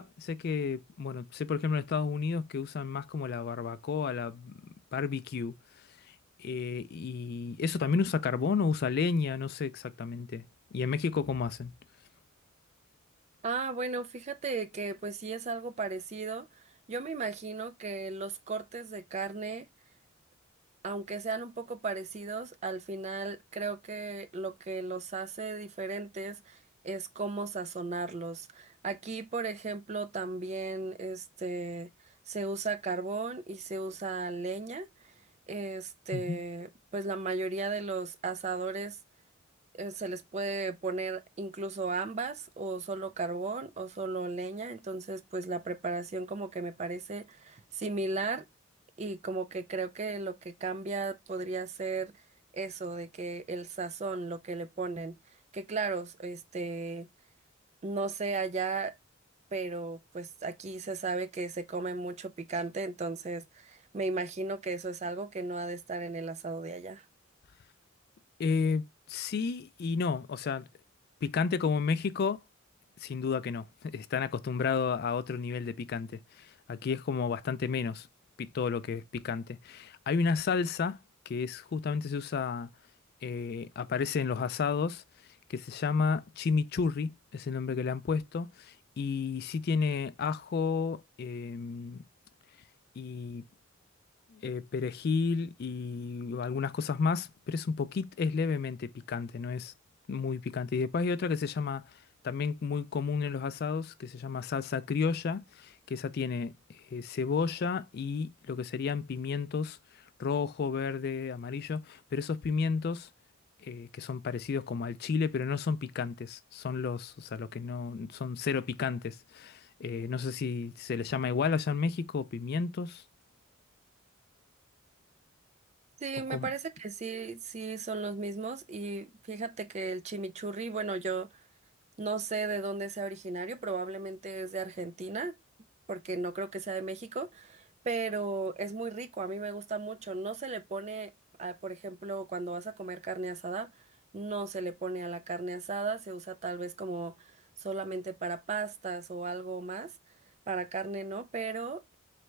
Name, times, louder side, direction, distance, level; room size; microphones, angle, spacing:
voice 1, 0.0-4.6 4.9-5.5 6.4-10.5 10.7-11.7 36.1-36.4 68.4-70.7 71.2-72.4 73.0-78.1 78.4-81.0 81.3-82.7 83.2-85.0 85.5-92.0 93.0-93.4 94.3-99.7 100.1-101.9 102.2-109.8 110.2-113.1 113.6-123.0 126.3-126.5, left 5 dB, 50° left, 0.3 m, -32 dB
voice 2, 13.4-16.5 16.9-19.7 20.8-31.9 32.3-35.1 35.5-39.0 39.7-48.4 49.0-52.1 52.5-55.2 55.5-57.1 57.8-58.9 59.5-67.0 126.0-131.3 132.0-135.3 135.9-141.1 141.4-143.7 144.1-147.3 147.6-149.9 150.5-151.9, right 3 dB, 35° right, 0.4 m, -35 dB
4.1 x 3.3 x 3.2 m
head